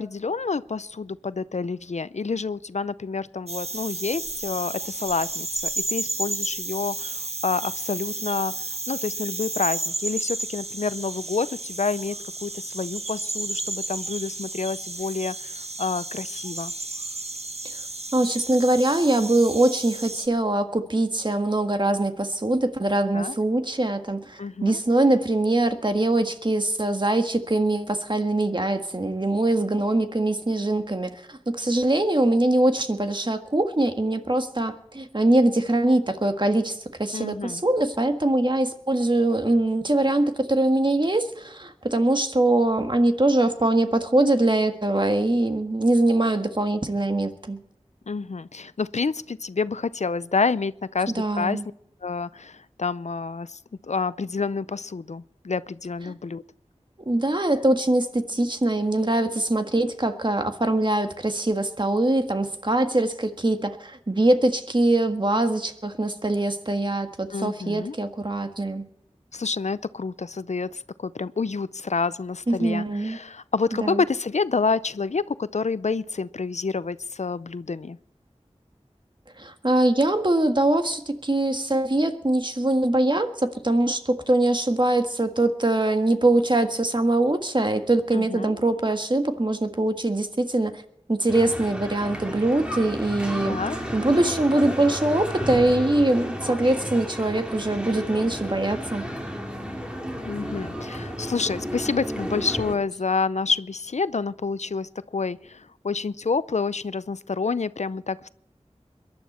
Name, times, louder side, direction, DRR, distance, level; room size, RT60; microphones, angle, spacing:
voice 1, 0.0-5.5 5.9-8.5 8.9-12.2 12.4-16.7 23.1-23.4 24.4-24.8 37.1-37.6 48.1-51.6 52.0-56.4 67.3-68.0 69.3-78.0 88.1-88.6 93.4-93.8 100.3-108.3, left 4 dB, 75° left, 17 dB, 0.5 m, -28 dB
sound 1, 3.5-20.3, right 2 dB, 60° right, 1.3 m, -32 dB
voice 2, 18.1-47.6 51.2-51.7 57.1-68.8 72.5-73.2 73.8-74.0 79.4-90.8 91.1-99.0, right 2 dB, 40° right, 7 dB, 1.6 m, -23 dB
sound 2, 91.3-102.7, equal, 10° right, 2.8 m, -33 dB
22.5 x 11.5 x 4.3 m, 0.71 s
wide cardioid pair, 40°, 12 cm